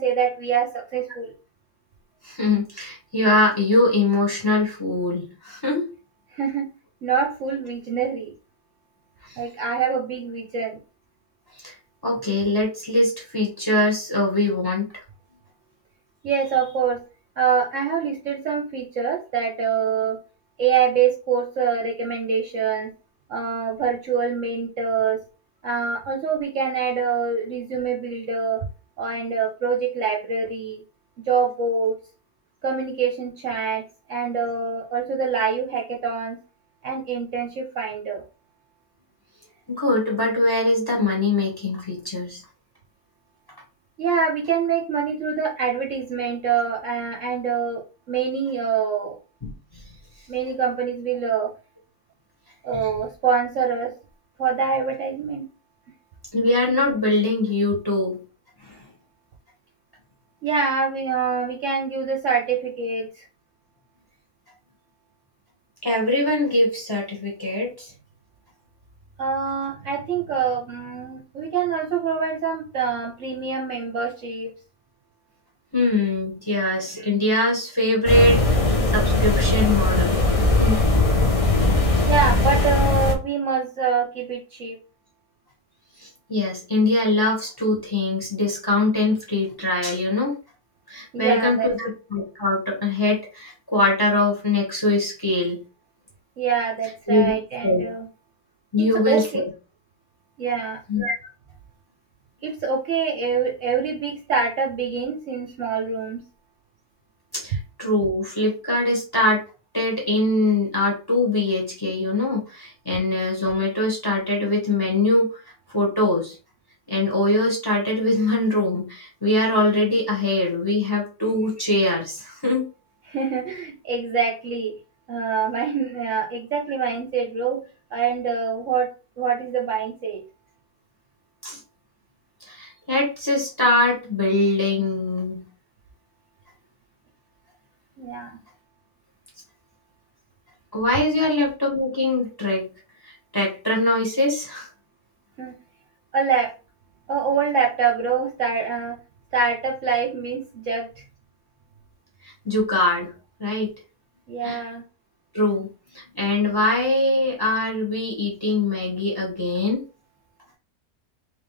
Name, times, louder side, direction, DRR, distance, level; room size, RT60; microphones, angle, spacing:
voice 1, 0.0-1.3 6.3-6.7 7.0-8.3 9.4-10.8 16.2-17.0 17.4-20.2 20.6-22.9 23.3-25.2 25.6-28.7 29.0-30.8 31.2-32.0 32.6-33.8 34.1-36.4 36.8-38.2 44.0-47.8 48.1-49.2 50.3-51.5 52.6-53.9 54.4-55.4 60.4-63.3 69.2-74.5 82.0-84.8 91.1-91.9 96.4-98.1 98.8-99.4 100.4-100.8 102.4-106.2 123.1-124.7 125.1-127.6 127.9-128.9 129.2-130.2 138.0-138.4 141.2-141.3 145.4-145.5 146.1-146.5 147.1-149.0 149.3-151.0 154.3-154.8, right 6 dB, 60° right, 1 dB, 1.0 m, -25 dB
voice 2, 2.2-5.8 9.3-9.4 11.6-11.8 12.0-14.9 39.7-42.4 49.4-49.5 52.7-52.9 56.3-58.2 58.7-58.8 65.8-67.9 75.7-80.2 80.6-80.8 86.0-90.3 90.9-95.6 97.1-97.3 97.6-97.8 98.7-99.5 100.9-101.1 107.3-109.4 109.7-115.4 115.7-116.4 116.9-122.6 131.4-131.6 132.4-135.4 140.7-142.7 143.0-144.7 152.2-153.1 153.4-153.7 154.4-154.6 155.3-155.7 155.9-159.8, left 2 dB, 15° left, -1 dB, 1.3 m, -22 dB
sound 1, 78.1-83.1, left 2 dB, 30° left, 0.7 m, -19 dB
3.6 x 3.3 x 3.3 m, 0.33 s
omnidirectional pair, 1.7 m